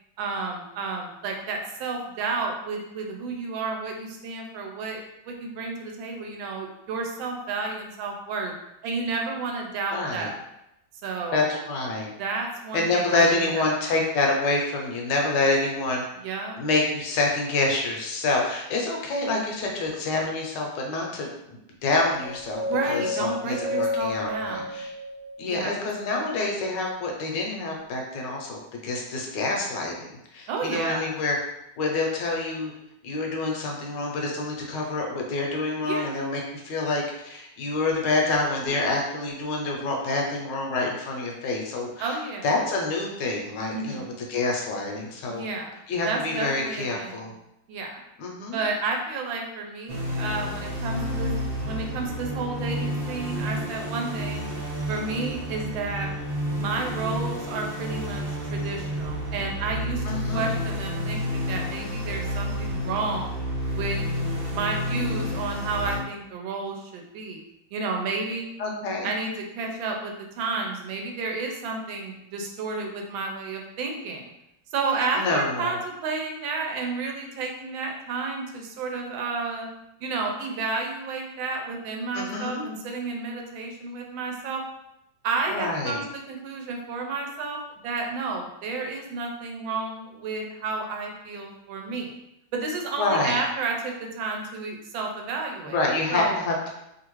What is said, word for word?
um, um, like that self-doubt with with who you are, what you stand for, what what you bring to the table, you know, your self-value and self-worth, and you never wanna doubt Right. that. That's So, right. that's And one never thing I let really anyone take that away from you. Never let anyone Yep. make you second guess yourself. It's okay, like you said, to examine yourself, but not to down yourself because Right, don't something break isn't working yourself out right. down. Yeah, Yeah, it's 'cause 'cause nowadays they have what they didn't have back then also, the gas this gaslighting. Oh, You know what I yeah. mean? Where where they'll tell you you're doing something wrong, but it's only to cover up what they're doing wrong, and they'll Yeah. make you feel like you're the bad guy when they're actually doing the wrong bad thing wrong right in front of your face. So Oh, yeah. that's a new thing, like, you know, with Mhm. the gaslighting. So Yeah, you have to that's be very definitely a thing. careful. Yeah. Mhm. But I feel like for me, uh, when it comes to this when it comes to this whole dating scene, I said one thing for me is that my roles are pretty much traditional, and I used to Mhm. question them thinking that maybe there's something wrong with my views on how I think the roles should be. You know, maybe I Okay. need to catch up with the times. Maybe there is something distorted with my way of thinking. So after No. contemplating that and really taking that time to sort of, uh, you know, evaluate that within myself Mhm. and sitting in meditation with myself, I have come Right. to the conclusion for myself that no, there is nothing wrong with how I feel for me. But this is only Right. after I took the time to e self-evaluate. Right, you have to So have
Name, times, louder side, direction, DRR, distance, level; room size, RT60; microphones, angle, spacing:
voice 1, 0.2-8.5 8.8-10.4 11.0-11.6 12.2-14.0 16.2-16.6 22.7-24.7 25.4-25.8 30.5-31.1 35.8-36.1 38.6-38.8 42.0-42.5 43.7-44.1 45.3-45.8 46.0-47.2 47.7-48.0 48.5-51.3 51.6-54.5 54.9-56.1 56.6-60.0 60.3-63.4 63.7-67.4 67.7-68.5 69.0-74.3 74.7-79.7 80.0-84.6 85.2-87.6 87.8-92.1 92.5-95.8 96.1-96.4, right 3 dB, 85° right, 1 dB, 1.4 m, -31 dB
voice 2, 9.9-10.3 11.3-12.1 12.7-16.0 16.6-21.6 21.8-24.9 25.4-31.4 31.8-32.7 33.0-42.1 42.4-45.4 45.9-47.3 48.2-48.6 60.0-60.5 68.6-69.1 75.1-75.7 82.1-82.7 85.5-86.0 93.0-93.4 95.7-96.7, left 3 dB, 75° left, 0 dB, 1.1 m, -27 dB
Corto Bibrante, 22.2-26.3, left 2 dB, 65° right, 0.8 m, -31 dB
sound 1, 49.9-66.0, equal, 40° right, 0.9 m, -30 dB
3.1 x 2.4 x 3.0 m, 0.85 s
omnidirectional pair, 2.1 m